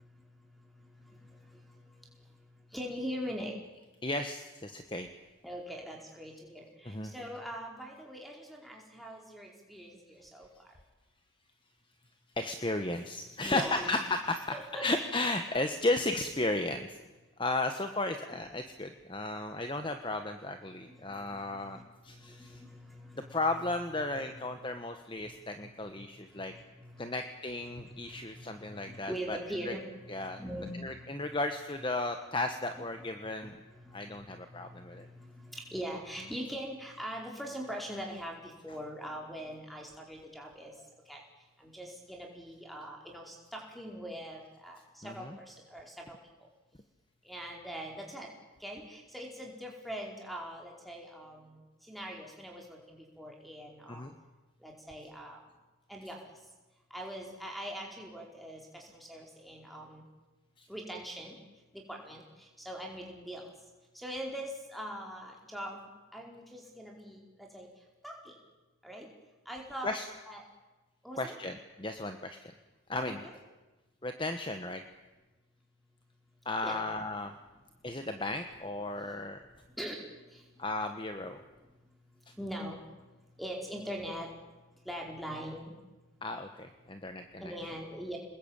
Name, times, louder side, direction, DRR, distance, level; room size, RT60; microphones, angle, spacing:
voice 1, 1.0-1.8 2.7-3.5 5.4-10.7 13.4-14.0 14.5-14.9 20.9-23.4 25.2-25.3 25.6-25.7 26.0-26.1 26.3-27.1 27.7-27.8 28.1-31.3 33.4-41.2 41.6-46.2 47.2-48.3 48.6-54.1 54.6-55.4 55.9-56.2 56.9-60.0 60.7-61.3 61.7-63.5 63.9-67.7 68.0-68.4 68.8-69.1 69.4-69.9 70.3-70.4 71.0-71.4 73.0-73.4 76.6-76.8 79.8-80.0 80.3-80.4 82.4-82.8 83.4-84.3 84.8-85.7 87.3-88.2, equal, ahead, 0 dB, 4.7 m, -42 dB
voice 2, 4.0-5.1 6.8-7.1 12.4-17.0 17.4-22.6 23.3-26.5 27.0-29.4 29.6-29.7 30.1-30.4 30.8-33.6 33.9-35.1 45.0-45.4 53.9-54.1 60.6-60.7 69.8-70.1 71.2-72.5 72.9-73.3 74.0-74.8 76.4-77.3 77.8-79.4 80.6-81.4 82.3-82.4 86.2-87.5, left 2 dB, 25° left, 7 dB, 1.2 m, -34 dB
27.5 x 20.5 x 8.9 m, 1.2 s
head